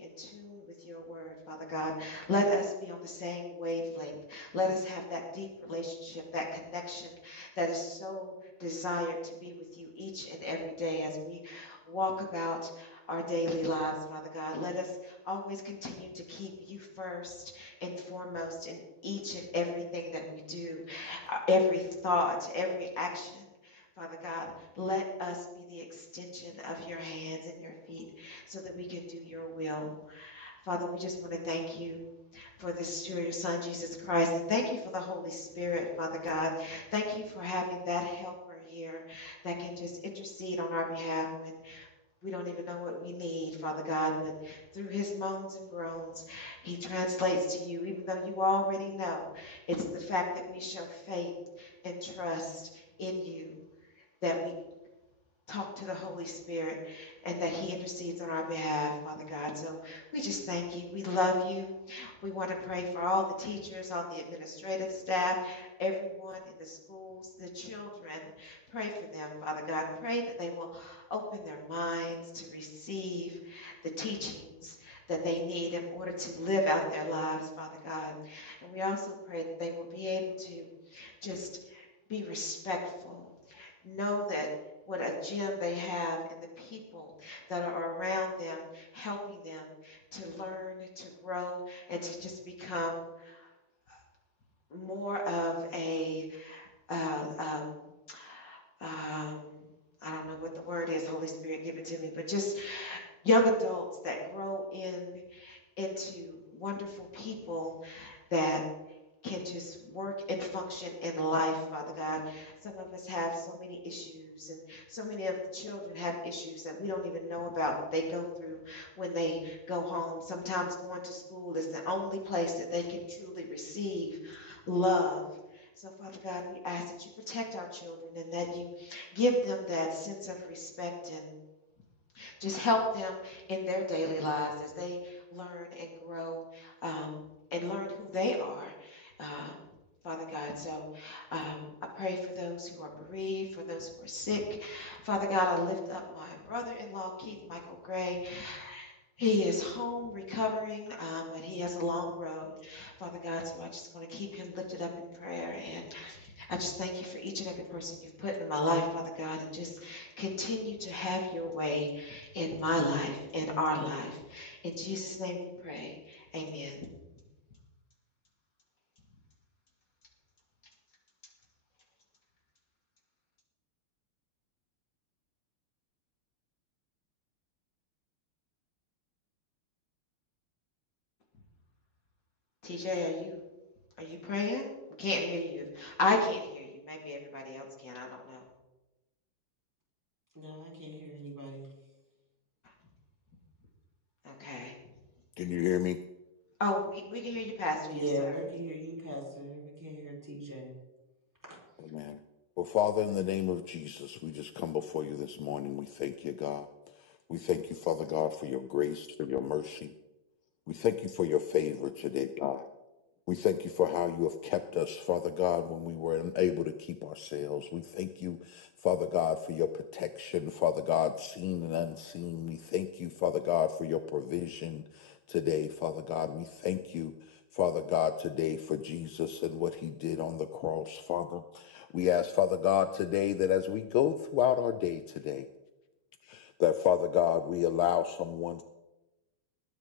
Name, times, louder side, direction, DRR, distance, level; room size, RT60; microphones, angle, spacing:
voice 1, 0.0-8.3 8.6-32.1 32.3-41.9 42.2-51.3 51.6-53.6 54.2-54.5 55.5-84.5 84.9-93.5 93.9-94.0 94.7-97.8 98.1-99.7 100.0-108.6 109.2-125.2 125.5-131.3 132.1-137.2 137.5-139.7 140.0-141.7 142.0-166.9 182.6-183.4 184.0-184.7 185.0-188.4 194.2-194.8 196.6-198.4, left 2 dB, 55° left, 1 dB, 2.7 m, -35 dB
voice 2, 190.3-191.7 197.9-200.7, equal, 10° right, -3 dB, 4.3 m, -38 dB
voice 3, 195.4-196.0 201.8-202.2 202.6-206.7 207.3-208.9 209.3-209.8 210.7-212.6 213.3-235.5 236.3-238.6, left 11 dB, 80° left, 11 dB, 1.4 m, -31 dB
20.0 x 10.0 x 3.7 m, 1.0 s
omnidirectional pair, 2.4 m